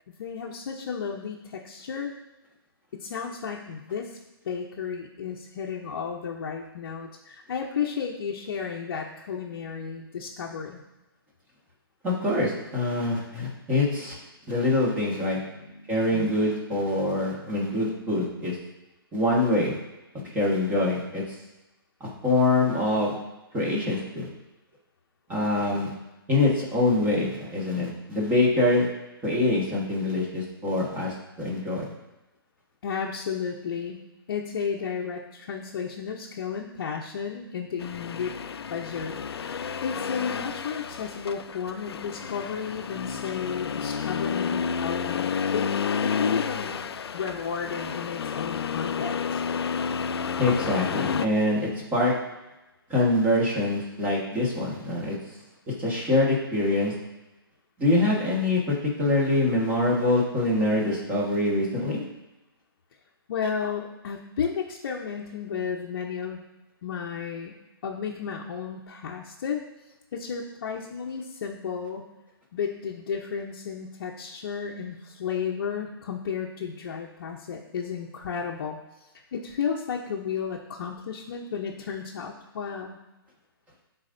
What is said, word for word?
They have such a lovely texture. It sounds like this bakery is hitting all the right notes. I appreciate you sharing that culinary discovery. Of course, uh, it's the little things like sharing good or I mean good food is one way of sharing joy. It's a form of creation too. Um, in its own way, isn't it? The baker creating something delicious for us to enjoy. Absolutely. It's a direct translation of skill and passion into immediate pleasure. It's a much more accessible form of discovery than, say, discovering a language, rewarding in its own context. Exactly, and it sparked conversions like this one. Uh, it's it's a shared experience. Do you have any particularly memorable culinary discovery recently? Well, I've been experimenting with many of my of making my own pasta. It's surprisingly simple, but the difference in texture and flavor compared to dry pasta is incredible. It feels like a real accomplishment when it turns out well.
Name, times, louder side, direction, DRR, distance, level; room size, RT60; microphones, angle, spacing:
voice 1, 0.2-2.1 2.9-4.2 4.4-10.8 15.4-16.3 32.8-34.0 34.3-38.3 38.6-45.7 46.0-46.9 47.1-49.4 63.3-66.5 66.8-67.6 67.8-69.6 70.1-72.1 72.5-83.0, left 6 dB, 50° left, -1 dB, 0.7 m, -33 dB
voice 2, 12.0-14.2 14.5-15.4 15.9-18.6 19.1-19.8 20.3-21.4 22.0-23.2 23.5-24.3 25.3-25.9 26.3-28.9 29.2-31.9 50.4-52.1 52.9-55.2 55.8-56.9 57.8-62.0, left 2 dB, 15° right, -4 dB, 1.5 m, -24 dB
Accelerating revving vroom, 37.8-51.3, left 6 dB, 90° left, 0.4 m, -30 dB
11.5 x 4.1 x 2.6 m, 1.0 s
hypercardioid pair, 155°, 13 cm